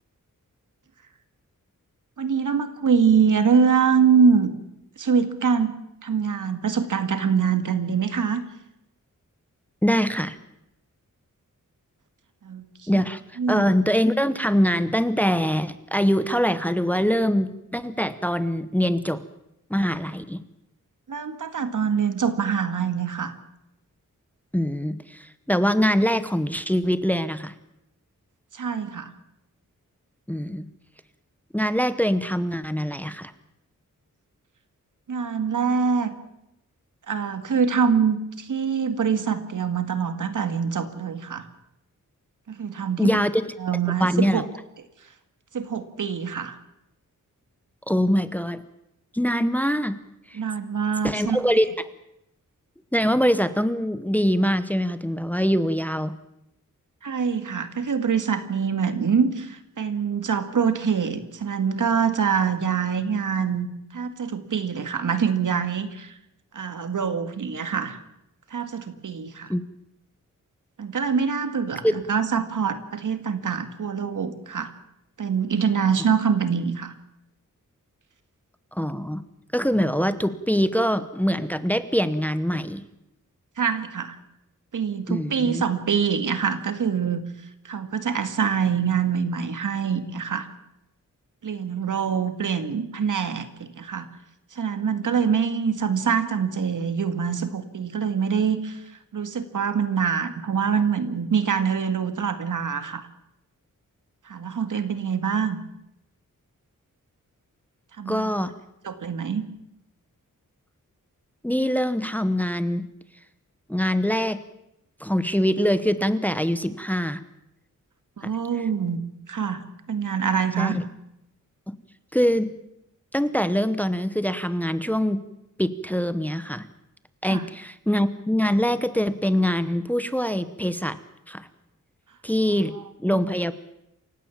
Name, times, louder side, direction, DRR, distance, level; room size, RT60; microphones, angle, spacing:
voice 1, 2.2-4.5 5.0-5.7 6.0-8.4 12.4-12.6 13.4-13.6 21.1-23.3 28.5-29.1 35.1-36.1 37.1-41.4 42.5-43.1 43.6-44.5 45.5-46.6 50.3-51.4 57.0-63.7 63.9-66.1 66.5-68.0 68.5-69.5 70.8-74.7 75.2-76.9 83.6-84.2 84.7-87.2 87.6-90.5 91.4-94.1 94.5-98.8 99.1-103.0 104.3-105.6 108.0-108.3 108.8-109.4 118.2-119.0 119.3-119.6 119.9-120.8 127.3-127.5 133.1-133.2, right 6 dB, 70° right, 10 dB, 2.1 m, -24 dB
voice 2, 9.8-10.4 12.9-13.2 13.5-19.2 19.7-20.4 24.5-27.5 30.3-30.7 31.5-33.3 43.0-43.4 44.0-44.4 47.9-48.6 49.1-50.0 50.3-50.4 51.0-51.7 52.9-56.1 69.5-69.6 71.8-71.9 78.7-79.2 79.5-82.8 85.1-85.6 108.1-108.5 111.4-112.8 113.7-114.4 115.0-117.2 118.2-118.3 120.6-120.8 121.7-121.8 122.1-122.5 123.1-125.2 125.6-126.7 127.2-131.0 131.3-131.5 132.2-132.7 133.0-133.5, equal, 5° left, 13 dB, 0.9 m, -23 dB
28.0 x 16.5 x 7.3 m, 0.83 s
wide cardioid pair, 180°, 32 cm